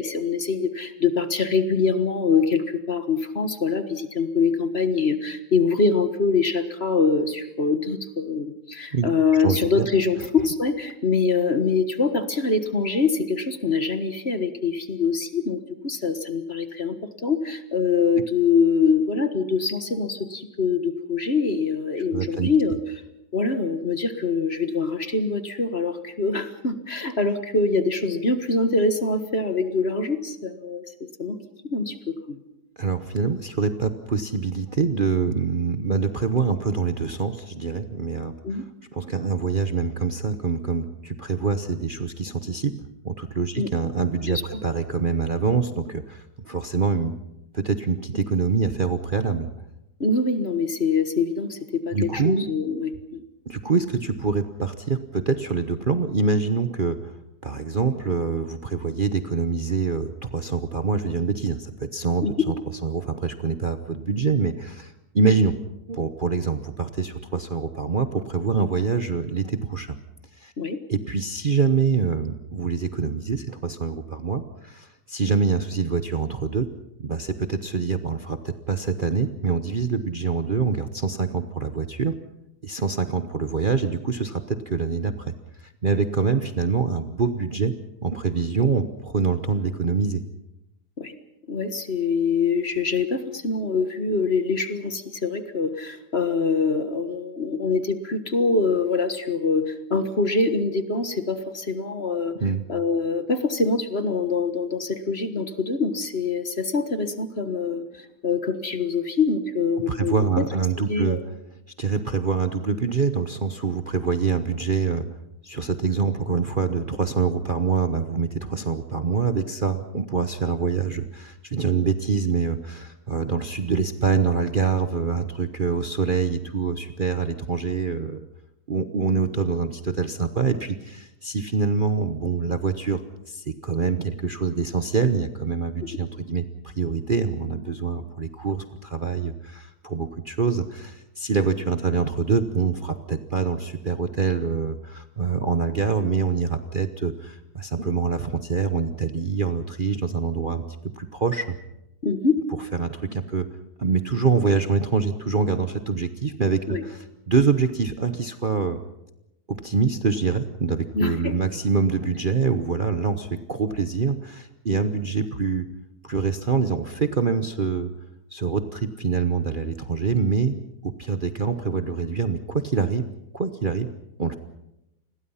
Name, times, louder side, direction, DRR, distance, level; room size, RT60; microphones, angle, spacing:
voice 1, 0.0-15.6 15.8-22.8 23.3-30.8 31.2-31.4 31.6-32.4 38.4-38.6 43.5-43.7 44.2-44.6 50.0-53.2 62.2-62.5 70.6-70.8 91.0-91.2 91.5-102.3 102.7-107.8 108.2-110.4 110.8-111.2 135.8-136.0 152.0-152.4 156.7-156.8 160.9-161.3, left 4 dB, 40° left, 10 dB, 1.7 m, -24 dB
voice 2, 9.4-9.9 22.1-22.5 32.8-38.6 38.9-42.7 43.0-47.1 47.5-49.5 51.9-52.4 53.5-57.2 57.4-62.5 62.8-65.6 65.9-70.0 70.3-70.5 70.9-76.7 77.0-82.1 82.6-85.3 85.6-87.7 88.0-90.2 102.4-102.6 109.8-111.2 111.8-115.1 115.4-128.2 128.7-151.6 152.8-153.5 153.8-158.8 159.5-165.7 166.0-167.9 168.3-173.1 173.3-173.9 174.2-174.4, right 5 dB, 35° right, 9 dB, 1.0 m, -25 dB
29.0 x 21.5 x 5.7 m, 0.90 s
omnidirectional pair, 1.8 m